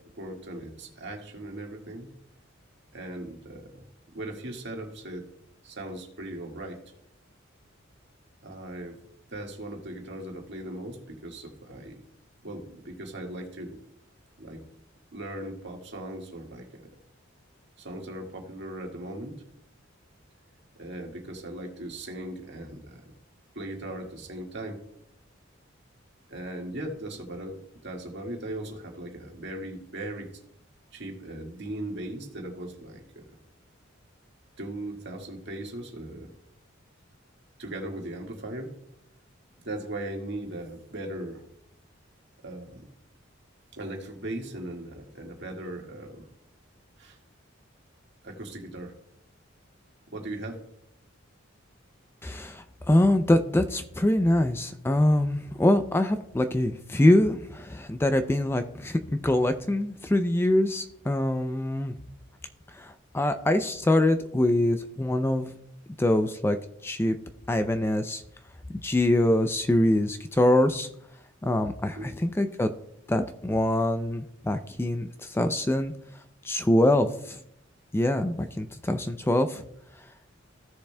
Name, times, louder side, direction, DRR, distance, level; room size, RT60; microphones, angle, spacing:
voice 1, 0.0-2.2 2.9-3.9 4.1-5.3 5.6-6.8 8.4-9.0 9.3-12.0 12.4-13.8 14.4-14.7 15.1-16.9 17.8-19.5 20.8-23.1 23.5-24.8 26.3-30.3 30.9-33.4 34.6-36.3 37.6-38.7 39.6-41.5 42.4-42.9 43.7-46.3 47.0-47.2 48.2-49.0 50.1-50.7 72.0-72.1, right 1 dB, 60° right, 1 dB, 1.7 m, -38 dB
voice 2, 52.2-61.9 62.7-65.5 66.0-67.2 67.5-68.2 68.8-70.9 71.4-72.7 73.1-75.9 76.4-77.4 77.9-79.6, left 1 dB, 10° left, 8 dB, 0.4 m, -24 dB
15.5 x 6.8 x 2.2 m, 0.74 s
head